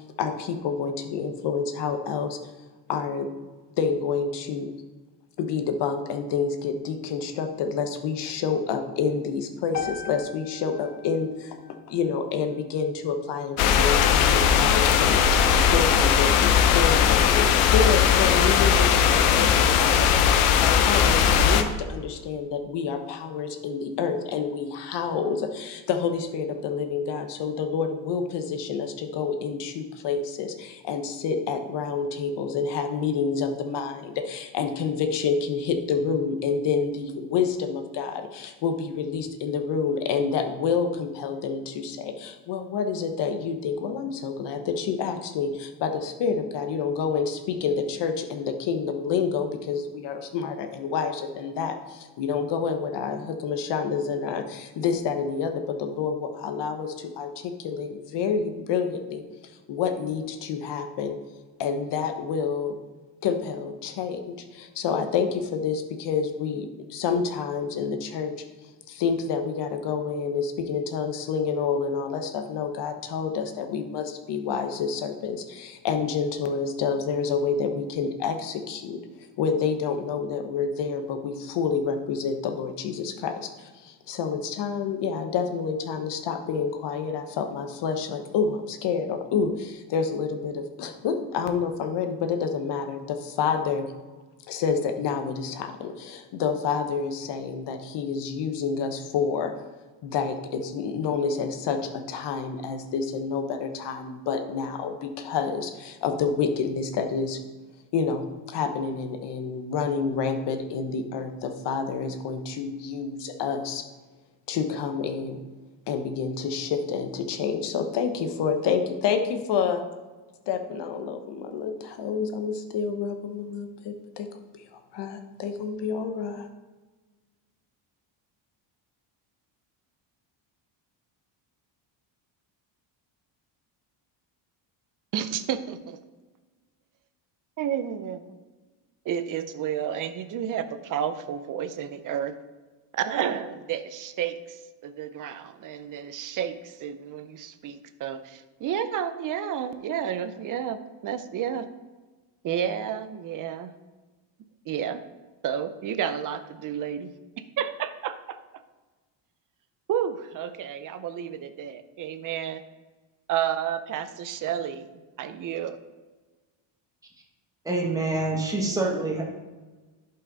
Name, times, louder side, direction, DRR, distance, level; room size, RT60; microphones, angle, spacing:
voice 1, 0.2-2.4 2.9-3.3 3.8-4.7 5.4-11.6 11.9-59.2 59.7-61.2 61.6-62.8 63.2-68.3 68.9-79.0 79.4-93.9 94.5-99.5 100.0-107.4 107.9-113.8 114.5-115.4 115.9-119.8 120.5-124.3 124.7-126.5, left 6 dB, 55° left, 7 dB, 1.1 m, -28 dB
sound 1, 9.7-13.9, left 6 dB, 35° left, 1.3 m, -40 dB
sound 2, 13.6-21.6, left 7 dB, 80° left, 0.9 m, -19 dB
voice 2, 135.1-136.0 137.6-138.3 139.1-142.4 142.9-151.7 152.4-153.7 154.7-155.0 155.4-157.1 157.6-158.4 159.9-162.6 163.3-165.8, right 9 dB, 40° right, 11 dB, 0.6 m, -31 dB
voice 3, 167.6-169.2, right 2 dB, 5° right, -1 dB, 1.4 m, -26 dB
11.0 x 5.7 x 4.0 m, 1.2 s
cardioid pair, 150°, 50 cm